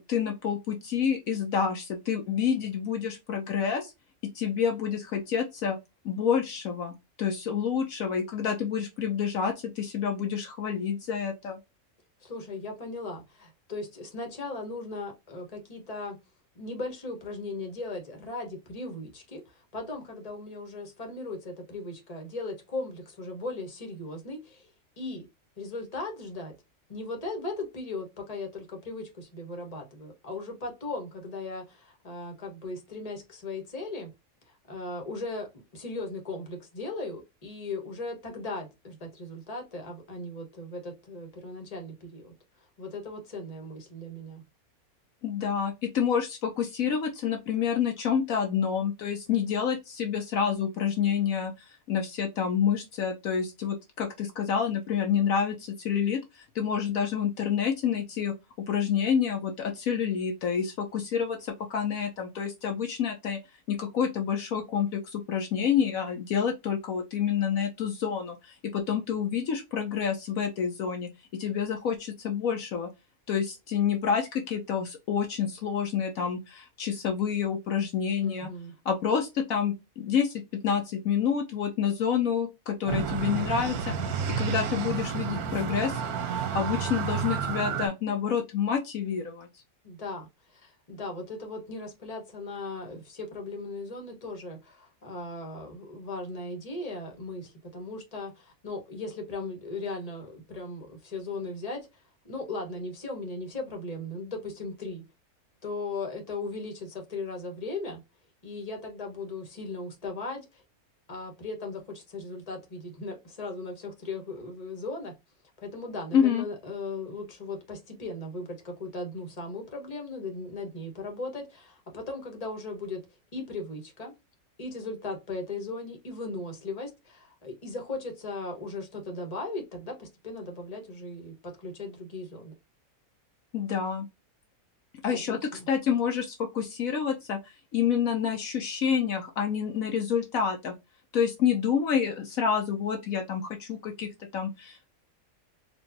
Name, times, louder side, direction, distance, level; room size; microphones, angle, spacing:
voice 1, 0.0-3.9 4.3-5.8 6.0-11.6 45.2-58.3 58.7-63.4 63.7-71.1 71.4-72.9 73.3-78.5 78.9-80.3 80.6-86.0 86.5-89.5 116.1-116.5 133.5-134.1 135.0-135.4 135.7-137.4 137.7-140.7 141.1-144.9, left 7 dB, 70° left, 1.2 m, -28 dB
voice 2, 12.2-16.2 16.5-24.7 25.0-25.3 25.6-26.5 26.9-34.1 34.4-35.5 35.7-42.3 42.8-44.4 78.2-78.7 89.8-105.0 105.6-108.0 108.4-110.6 111.1-115.1 115.6-123.0 123.3-124.1 124.6-132.5 135.1-135.7, left 2 dB, 30° left, 1.3 m, -37 dB
sound 1, 82.9-87.9, right 7 dB, 80° right, 1.3 m, -30 dB
4.5 x 2.7 x 2.6 m
omnidirectional pair, 1.5 m